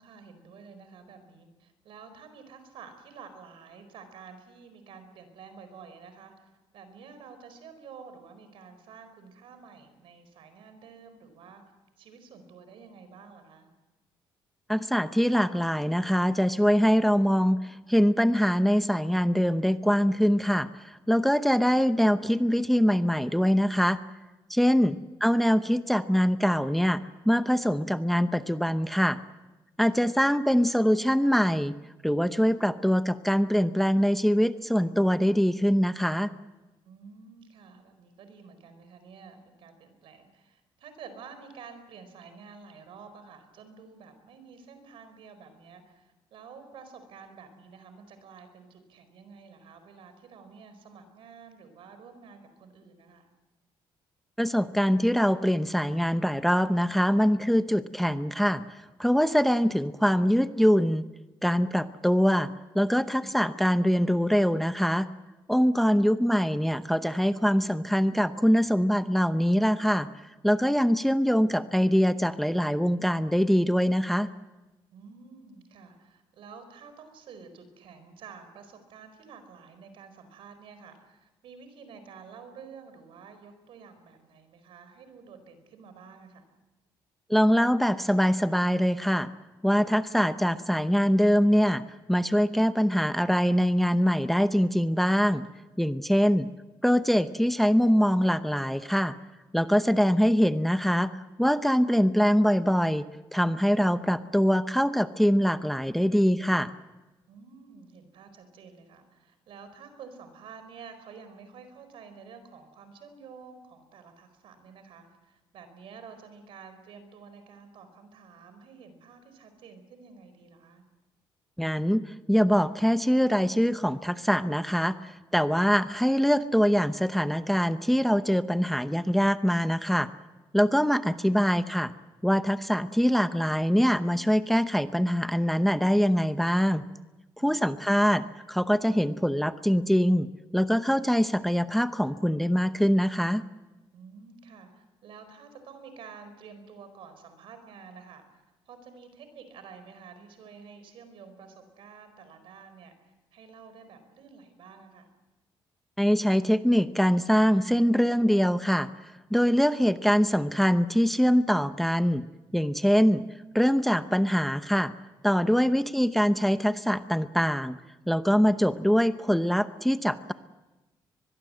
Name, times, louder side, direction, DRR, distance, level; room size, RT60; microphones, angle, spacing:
voice 1, 0.0-11.6 12.0-13.7 30.0-30.2 36.8-53.3 65.8-66.0 74.9-86.4 96.1-96.4 107.3-120.8 131.3-131.6 137.4-137.9 143.9-155.1 165.5-165.8, right 5 dB, 75° right, 10 dB, 4.5 m, -50 dB
voice 2, 14.7-24.0 24.5-24.9 25.2-29.2 29.8-31.7 32.0-36.3 54.4-61.1 61.4-62.5 62.7-65.1 65.5-70.1 70.4-74.3 87.3-89.3 89.6-91.8 92.1-95.4 95.8-96.5 96.8-99.1 99.5-103.0 103.3-106.7 121.6-130.1 130.5-131.9 132.2-136.8 137.4-143.4 156.0-162.2 162.5-163.2 163.5-164.9 165.2-167.8 168.1-170.3, equal, ahead, 11 dB, 0.8 m, -23 dB
24.0 x 21.5 x 7.8 m, 1.1 s
cardioid pair, 115°, 9 cm